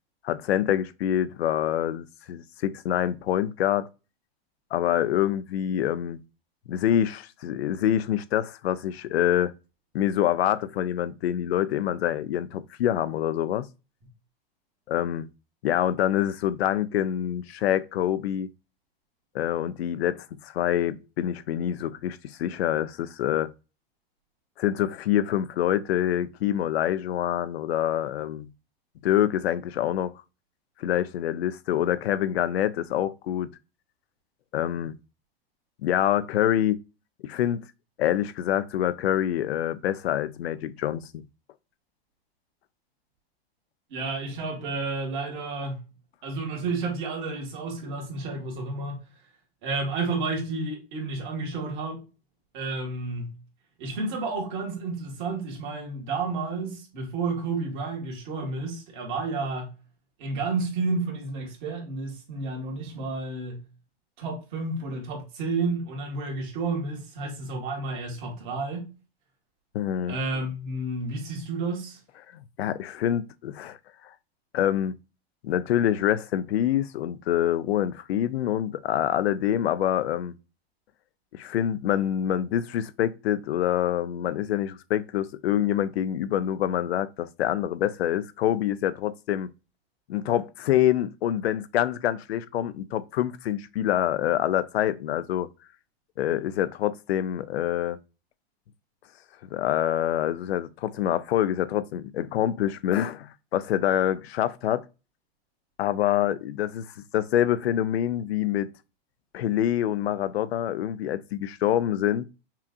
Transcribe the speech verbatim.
hat Center gespielt, war six nine Point Guard, aber irgendwie ähm, sehe ich, sehe ich nicht das, was ich äh, mir so erwarte von jemandem, den die Leute immer in seinen, ihren Top vier haben oder sowas. Ähm, ja, und dann ist es so Duncan, Shaq, Kobe. Äh, und die letzten zwei bin ich mir nie so richtig sicher. Es ist, äh, sind so vier, fünf Leute, Kim Olajuwon oder ähm, Dirk ist eigentlich auch noch vielleicht in der Liste oder Kevin Garnett ist auch gut. Ähm, ja, Curry, ich finde ehrlich gesagt sogar Curry äh, besser als Magic Johnson. Ja, ich habe äh, leider, also natürlich, ich habe die alle jetzt ausgelassen, Shaq, was auch immer. Ähm, einfach weil ich die eben nicht angeschaut habe. Ähm, ich finde es aber auch ganz interessant. Ich meine, damals, bevor Kobe Bryant gestorben ist, er war ja in ganz vielen von diesen Expertenlisten ja noch nicht mal Top fünf oder Top zehn. Und dann, wo er gestorben ist, heißt es auf einmal, er ist Top drei. Mhm. Ähm, wie siehst du das? Ja, ich finde ähm, natürlich Rest in Peace und äh, Ruhe in Frieden und äh, alledem, aber ähm, ich finde, man, man disrespected oder man ist ja nicht respektlos irgendjemand gegenüber, nur weil man sagt, dass der andere besser ist. Kobe ist ja trotzdem ein Top zehn und wenn es ganz, ganz schlecht kommt, ein Top fünfzehn Spieler äh, aller Zeiten. Also äh, ist ja trotzdem, äh, äh, also ist ja trotzdem ein Erfolg, ist ja trotzdem ein Accomplishment, was er da geschafft hat. Aber das ist dasselbe Phänomen wie mit Pelé und Maradona, irgendwie als die gestorben sind.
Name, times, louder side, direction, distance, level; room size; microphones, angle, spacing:
voice 1, 0.2-3.9 4.7-6.2 6.7-9.5 9.9-13.7 14.9-15.3 15.6-18.5 19.3-23.5 24.6-28.5 29.0-30.1 30.8-33.5 34.5-35.0 35.8-36.8 37.2-37.6 38.0-41.3 69.7-70.2 72.6-73.8 74.5-74.9 75.4-80.3 81.3-89.5 90.1-95.5 96.2-98.0 99.5-104.8 105.8-108.7 109.3-112.2, left 11 dB, 90° left, 0.5 m, -26 dB
voice 2, 43.9-45.8 46.2-49.0 49.6-52.0 52.5-53.3 53.8-59.7 60.2-63.6 64.2-68.9 70.1-72.0, right 3 dB, 50° right, 1.9 m, -31 dB
5.6 x 2.4 x 2.4 m
hypercardioid pair, 140°, 30 cm